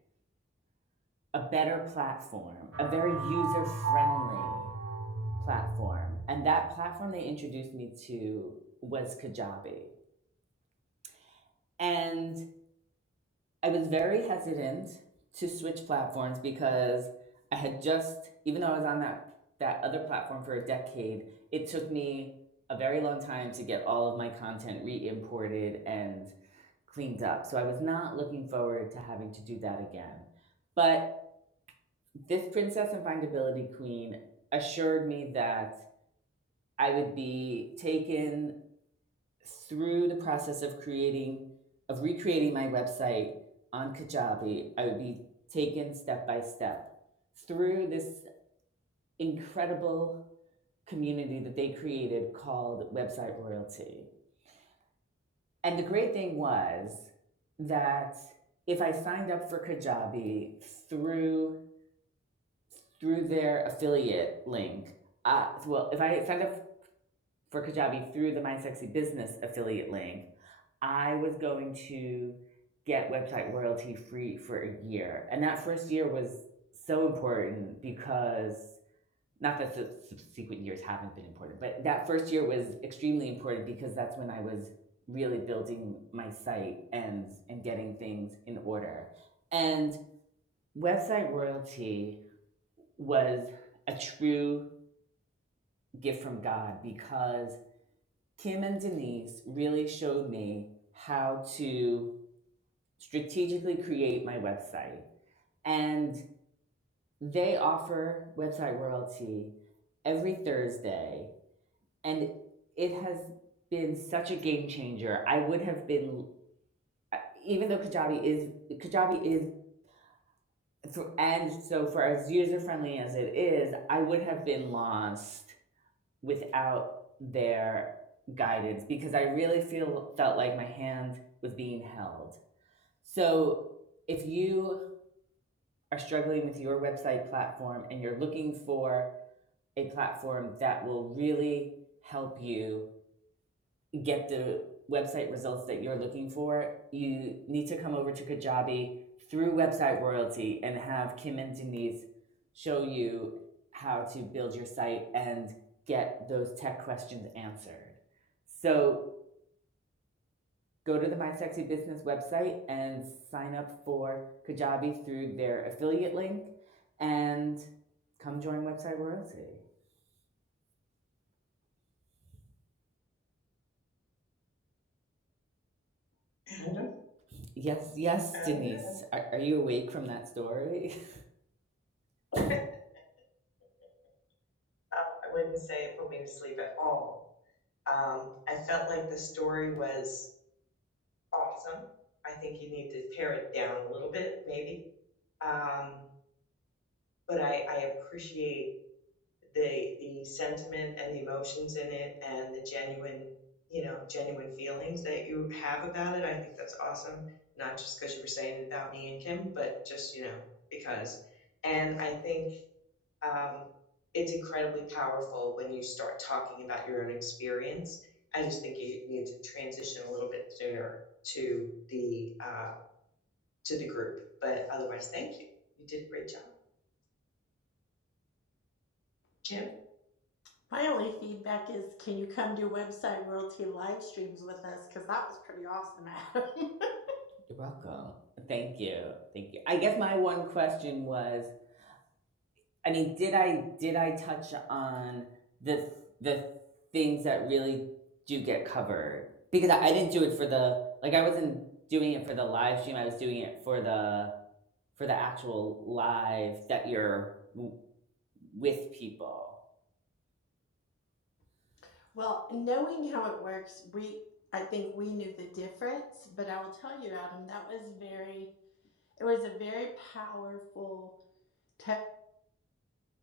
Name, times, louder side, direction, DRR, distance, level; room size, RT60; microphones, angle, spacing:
voice 1, 1.3-4.7 5.5-8.5 8.8-9.8 11.8-12.4 13.6-15.0 15.3-17.1 17.5-18.1 18.5-19.2 19.6-21.2 21.5-22.3 22.7-26.3 26.9-30.2 30.8-31.1 32.3-34.2 34.5-35.7 36.8-38.5 39.5-41.4 41.9-43.3 43.7-45.1 45.5-46.8 47.5-48.0 49.2-50.2 50.9-54.0 55.6-56.9 57.6-58.1 58.7-61.6 63.0-64.8 65.2-66.6 67.5-72.3 72.9-76.3 76.9-78.5 79.4-79.9 80.4-84.6 85.1-89.1 89.5-90.0 90.7-92.2 93.0-93.6 93.9-94.6 96.0-97.5 98.4-100.6 101.0-102.1 103.1-105.0 105.6-106.2 107.2-109.5 110.0-111.3 112.0-112.3 112.8-113.2 113.7-116.2 117.1-118.5 118.8-119.5 120.8-125.4 126.2-126.9 127.2-127.9 128.4-132.3 133.1-133.6 134.1-134.8 135.9-139.1 139.8-141.7 142.0-142.8 143.9-148.9 149.3-152.0 152.6-153.3 153.7-155.5 155.9-157.9 158.6-159.0 160.9-163.0 163.3-164.2 164.4-166.4 167.0-167.6 168.2-169.5 177.3-181.2 182.4-182.6 237.6-238.1 238.4-241.5 241.8-242.0 242.8-245.2 245.6-245.8 246.2-246.4 246.9-247.8 248.3-249.2 249.5-251.6 251.9-254.3 255.0-257.7 258.5-259.5, right 3 dB, 35° right, 5 dB, 0.3 m, -32 dB
sound 1, 2.7-6.7, right 3 dB, 75° right, 0.6 m, -33 dB
voice 2, 176.5-176.9 178.3-178.9 182.3-182.5 184.9-187.1 187.9-190.3 191.3-191.8 192.2-194.8 195.4-196.0 197.3-198.7 199.5-203.3 203.7-206.4 206.7-207.2 207.6-210.4 210.7-211.2 211.6-212.6 213.2-213.6 214.1-218.0 218.3-221.0 221.2-222.7 223.6-224.1 224.4-225.3 225.9-226.5 229.4-229.7, left 2 dB, 90° left, 1 dB, 0.8 m, -35 dB
voice 3, 230.7-237.2 261.8-264.1 264.5-268.5 269.2-271.1 271.8-271.9, left 3 dB, 60° left, 2 dB, 0.3 m, -36 dB
3.0 x 2.4 x 3.4 m, 0.74 s
head